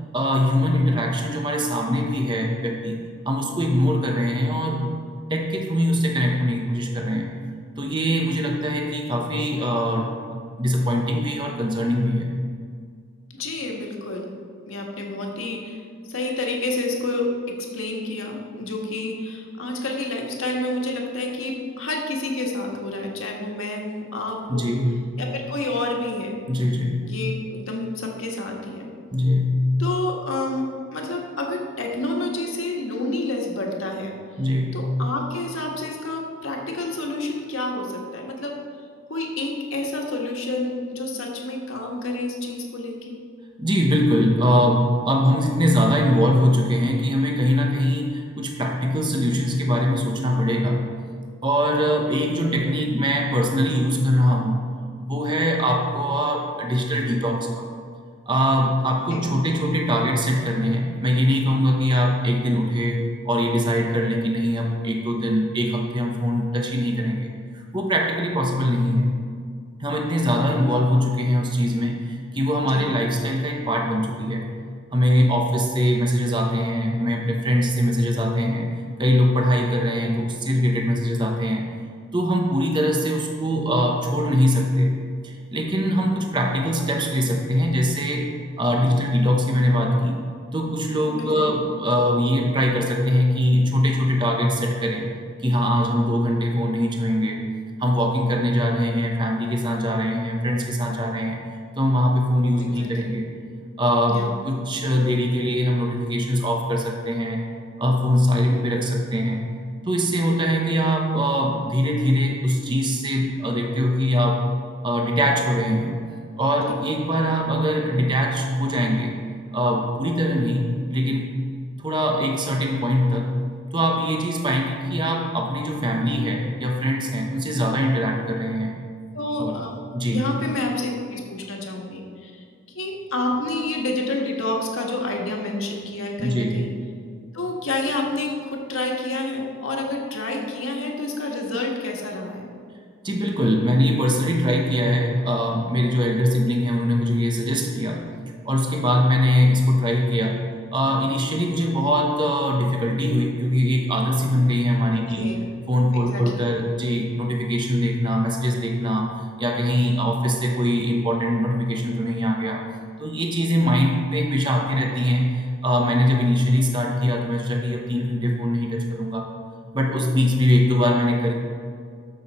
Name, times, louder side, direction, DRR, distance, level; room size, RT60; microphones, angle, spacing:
voice 1, 0.1-3.0 3.3-4.9 5.3-7.4 7.8-12.3 24.5-25.0 26.5-27.0 29.1-29.6 34.4-34.8 43.6-50.9 51.4-54.6 55.0-57.7 58.3-63.0 63.2-67.3 67.7-69.2 69.8-74.4 74.9-78.7 79.0-81.7 82.1-84.9 85.2-90.2 90.5-95.1 95.4-97.4 97.8-101.4 101.8-103.3 103.8-107.4 107.8-109.5 109.8-114.4 114.8-116.0 116.4-119.1 119.5-121.4 121.8-123.3 123.7-128.7 129.4-129.6 129.9-130.2 136.2-136.6 143.0-148.1 148.4-150.4 150.7-155.3 155.7-162.6 163.0-169.3 169.7-171.3, equal, 20° right, 1 dB, 0.9 m, -22 dB
voice 2, 13.3-14.3 14.7-15.8 16.1-24.7 25.2-26.4 27.0-28.9 29.8-30.7 30.9-34.1 34.7-38.6 39.1-43.1 58.8-59.5 72.6-72.9 91.0-91.5 102.6-103.1 104.1-104.3 129.1-129.8 130.1-132.3 132.7-136.7 137.3-142.5 154.9-155.5 155.9-156.5, left 2 dB, 80° left, 0 dB, 1.6 m, -29 dB
13.0 x 6.2 x 4.2 m, 2.1 s
head